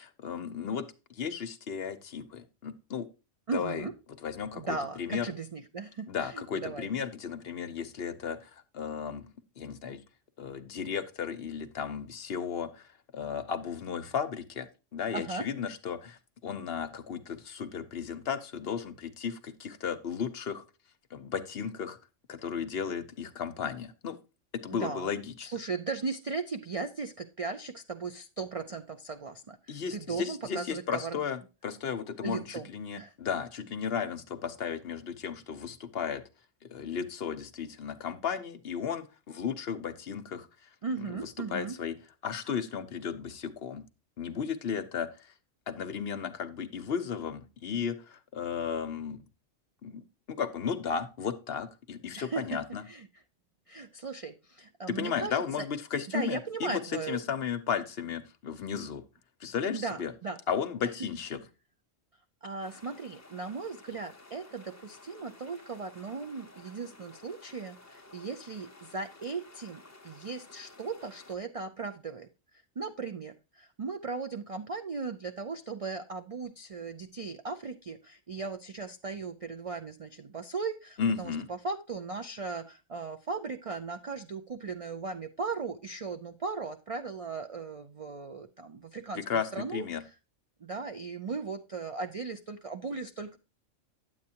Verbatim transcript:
Эм, ну вот есть же стереотипы. Н ну, давай Мгм. вот возьмем какой-то Да, как же пример. без них, да? Да, какой-то Давай. пример, где, например, если это, эм, я не знаю, э, директор или там SEO, э, обувной фабрики, да, и Ага. очевидно, что он на какую-то супер презентацию должен прийти в каких-то лучших ботинках, которые делает их компания. Ну, это было бы Да. логично. Слушай, это даже не стереотип. Я здесь, как пиарщик, с тобой сто процентов согласна. Ты Есть должен здесь здесь есть показывать товар простое простое, вот это можно чуть ли лицом. не, да, чуть ли не равенство поставить между тем, что выступает, э, лицо действительно компании, и он в лучших ботинках, м, Мгм, выступает мгм. своей. А что, если он придет босиком? Не будет ли это одновременно как бы и вызовом, и, эм, м, ну, как бы, ну да, вот так, и и всё понятно. Слушай, а, Ты мне понимаешь, да, он может кажется быть в Да, я костюме и понимаю вот с этими твою самыми пальцами внизу. Представляешь Да, себе? да. А он ботинщик. А, смотри, на мой взгляд, это допустимо только в одном единственном случае, если за этим есть что-то, что это оправдывает. Например, мы проводим кампанию для того, чтобы обуть, э, детей Африки, и я вот сейчас стою перед вами, значит, босой, потому что Мгм. по факту наша, а, фабрика на каждую купленную вами пару ещё одну пару отправила, э, в там в африканскую Прекрасный страну. пример. Да, и мы вот, э, одели столько обули столько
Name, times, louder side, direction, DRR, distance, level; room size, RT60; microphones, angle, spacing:
voice 1, 0.0-3.1 3.5-3.9 4.2-5.3 6.1-9.3 9.6-10.0 10.4-12.9 13.1-20.6 21.1-22.0 22.3-24.2 24.5-25.5 29.7-36.2 36.6-40.5 41.0-42.0 42.2-43.8 44.2-45.1 45.7-49.2 49.8-52.9 54.9-56.8 57.1-59.0 59.4-60.1 60.5-61.4 81.0-81.5 89.1-90.0, left 7 dB, 55° left, 9 dB, 0.9 m, -34 dB
voice 2, 3.5-3.9 4.5-6.9 15.1-15.5 24.8-25.1 25.4-31.2 32.2-32.7 33.0-33.1 40.8-41.8 52.2-52.6 52.9-53.1 53.7-55.7 56.1-57.2 59.7-60.4 60.8-61.1 62.4-72.3 72.8-89.2 89.5-89.8 90.6-93.4, right 4 dB, 65° right, 7 dB, 0.3 m, -37 dB
sound 1, 62.6-71.4, left 2 dB, 15° left, 0.7 m, -54 dB
9.6 x 8.0 x 2.8 m, 0.29 s
omnidirectional pair, 1.3 m